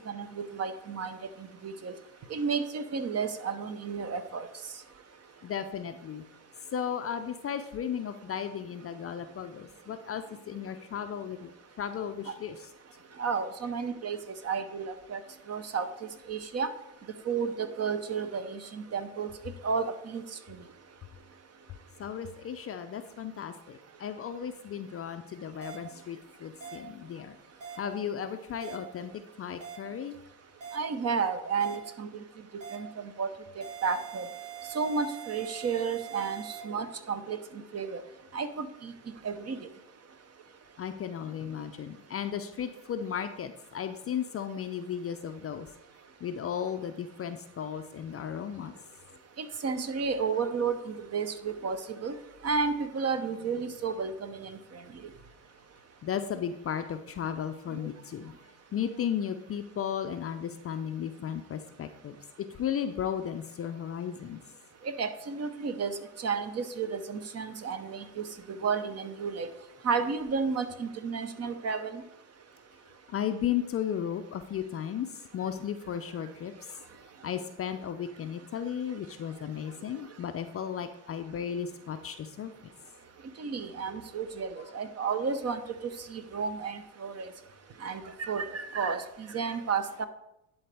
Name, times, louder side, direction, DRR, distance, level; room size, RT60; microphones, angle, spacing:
voice 1, 0.1-2.0 2.3-4.5 12.3-12.4 13.2-15.2 15.5-16.7 17.2-19.3 19.6-20.6 30.7-32.2 32.5-34.3 34.7-38.0 38.3-38.9 39.2-39.7 49.4-55.1 57.7-57.9 64.8-69.5 69.8-72.1 83.4-87.3 87.8-90.0, right 5 dB, 35° right, 11 dB, 0.8 m, -32 dB
voice 2, 5.4-6.2 6.7-11.5 11.8-12.7 22.0-27.3 27.8-29.1 29.4-30.2 40.8-45.7 46.2-48.7 56.0-58.3 58.7-62.2 62.6-64.4 73.1-75.1 75.3-76.5 77.2-82.7, left 8 dB, 30° left, 8 dB, 0.5 m, -35 dB
sound 1, 25.6-25.8 26.6-26.8 27.6-27.8 28.6-28.8 29.6-29.8 30.6-30.8 31.6-31.8 32.6-32.8 33.6-36.6, right 9 dB, 70° right, 2.5 m, -42 dB
11.0 x 4.0 x 3.4 m, 0.85 s
hypercardioid pair, 75°, 45 cm